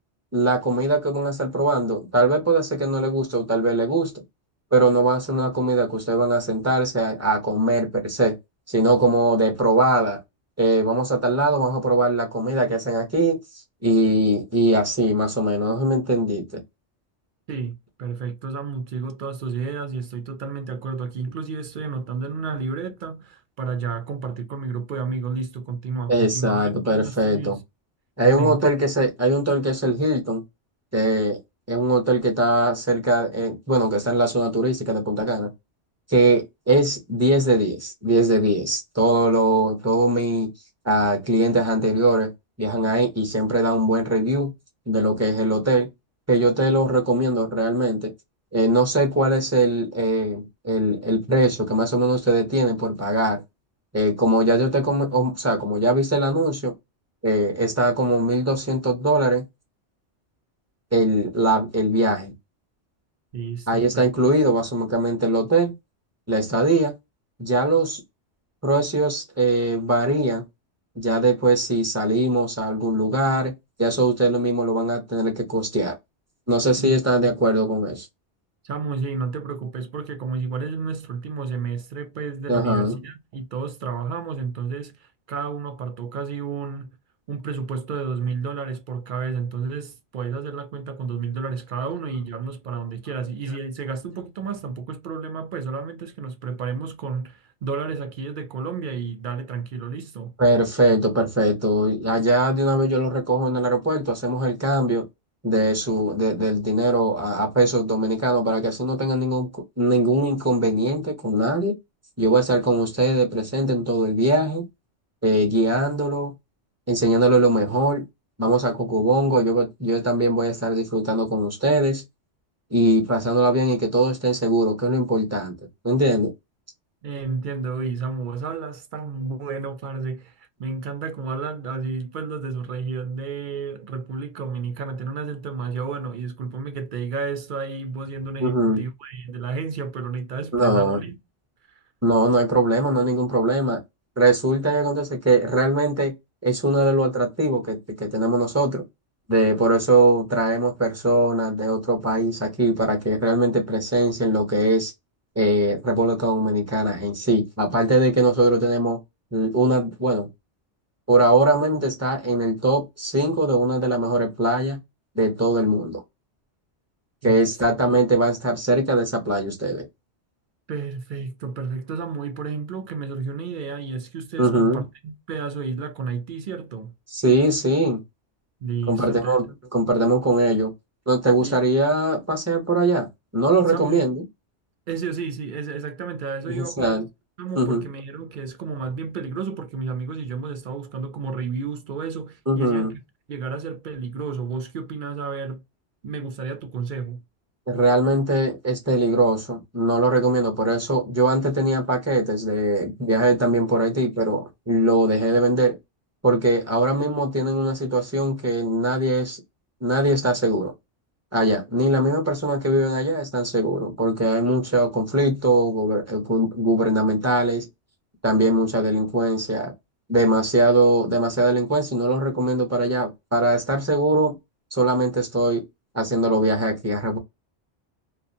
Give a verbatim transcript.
la comida que van a estar probando, tal vez puede ser que no le guste o tal vez le guste, pero no va a ser una comida que ustedes van a sentarse a, a comer per se, sino como de probada. Eh, vamos a tal lado, vamos a probar la comida que hacen aquí y, y así, más o menos. No sé si me entendiste. Sí, perfecto, Samu. Sigo todas tus ideas y estoy totalmente de acuerdo. Aquí inclusive estoy anotando en una libreta para ya compartir con mi grupo de amigos. Listo, continúa, continúa Exacto, con las tuyas. perfecto. Hay un Sí, hotel que se, hay un hotel que es el Hilton, que es un hotel que está cerca, eh, bueno, que está en la zona turística de Punta Cana, que es diez de diez diez de diez. Todos los, todos mis ah, clientes anteriores viajan ahí y siempre dan un buen review de lo que es el hotel, que yo te lo recomiendo realmente. Eh, no sé cuál es el, eh, el, el precio que más o menos ustedes tienen por pagar. Eh, como ya yo te, com- o sea, como ya viste el anuncio, eh, está como mil doscientos dólares el, la, el viaje. Ahí listo, está perfecto. incluido básicamente el hotel, la estadía. Ya los precios eh, varían, ya después si salimos a algún lugar, ya eso ustedes lo mismo lo van a tener que costear. No sé si están de Listo. acuerdo con eso. Samu, sí, no te preocupes porque como igual es nuestro último semestre pues de la Ajá, universidad y todos trabajamos, entonces cada uno apartó casi un, un presupuesto de dos mil dólares por cabeza, entonces puedes hacer la cuenta con dos mil dólares cada uno y llevarnos para donde quieras. Y si se gasta un poquito más tampoco es problema, pues solamente es que nos preparemos con dólares aquí desde Colombia y dale tranquilo, listo. perfecto, perfecto. Y allá de una vez yo lo recojo en el aeropuerto, hacemos el cambio de su, de- del dinero a, a pesos dominicanos para que así no tengan ningún, co- ningún inconveniente con nadie. Yo voy a estar con ustedes presente en todo el viaje, eh, guiándolo, enseñándolo lo mejor. Vamos a Cocobongo, yo, voy- yo también voy a estar disfrutando con ustedes y pasándola bien y que todos estén seguros, que es lo importante. ¿Me entiendes? Entiendo, y Samu, vos hablas tan bueno, parce. Me encanta cómo hablan así, pues los de su región de República Dominicana. Tiene un acento demasiado bueno. Y discúlpame que te diga esto ahí, vos siendo un Ujú. ejecutivo de, de la agencia, pero necesitas expresarlo. No. ¿Listo? No, no hay problema, no hay ningún problema. Resulta y acontece que realmente es uno de los atractivos que, que tenemos nosotros. De, por eso traemos personas de otro país aquí para que realmente presencien lo que es eh, República Dominicana en sí. Aparte de que nosotros tenemos mm, una, bueno, por ahora mente está en el top cinco de una de las mejores playas de todo el mundo, que Listo. exactamente va a estar cerca de esa playa ustedes. Perfecto, perfecto, Samu. Y por ejemplo, que me surgió una idea y es que ustedes Ujú. comparten un pedazo de isla con Haití, ¿cierto? Sí, sí. Listo, Compartimos, perfecto. compartimos con ellos. ¿No te Y, gustaría pasear por allá? No lo Samu, recomiendo. Ese, sí, sí, es, exactamente, a eso O iba pues, sea, como porque ujú, me dijeron que es como más bien peligroso, porque mis amigos y yo hemos estado buscando como reviews, todo eso, y decían que ujú. llegar a ser peligroso. ¿Vos qué opinas? A ver, me gustaría tu consejo. Realmente es peligroso. No lo recomiendo. Por eso yo antes tenía paquetes de viaje también por Haití, pero lo dejé de vender porque ahora mismo tienen una situación que nadie es, nadie está seguro allá. Ni las mismas personas que viven allá están seguros porque hay muchos conflictos guber- eh, gu- gubernamentales, también mucha delincuencia, demasiado, demasiada delincuencia y no lo recomiendo para allá. Para estar seguro, solamente estoy haciendo los viajes aquí a República.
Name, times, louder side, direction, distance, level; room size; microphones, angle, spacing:
voice 1, 0.3-4.1 4.7-8.3 8.7-10.2 10.6-13.4 13.8-16.6 26.1-27.6 28.2-30.4 30.9-31.4 31.7-35.5 36.1-40.5 40.8-42.3 42.6-44.5 44.9-45.9 46.3-48.1 48.5-53.4 53.9-56.7 57.2-59.4 60.9-62.3 63.7-65.7 66.3-66.9 67.4-68.0 68.6-70.4 71.0-73.5 73.8-76.0 76.5-78.1 82.5-83.0 100.4-105.1 105.4-111.7 112.2-114.6 115.2-116.3 116.9-118.0 118.4-122.0 122.7-125.6 125.8-126.3 138.4-138.8 140.5-141.0 142.0-143.8 144.2-146.1 146.4-148.8 149.3-154.9 155.4-159.0 159.3-160.3 161.1-164.8 165.1-166.0 167.2-169.8 174.4-174.8 177.1-178.0 178.9-180.7 181.1-183.1 183.3-184.2 186.5-187.0 187.6-187.8 192.5-192.9 197.7-205.8 206.2-209.4 209.8-210.7 211.3-217.7 218.2-219.7 220.1-224.3 224.7-225.6 225.9-227.2, right 1 dB, 15° right, 0.6 m, -21 dB
voice 2, 17.5-27.6 28.2-28.6 63.3-64.1 76.8-77.0 78.6-86.9 87.3-100.3 127.0-141.2 167.2-167.4 170.7-176.9 178.6-179.4 181.4-181.5 183.7-184.1 184.9-187.1 187.4-193.0 193.3-195.6 196.0-197.2, right 5 dB, 60° right, 0.6 m, -31 dB
2.4 x 2.4 x 2.6 m
omnidirectional pair, 1.2 m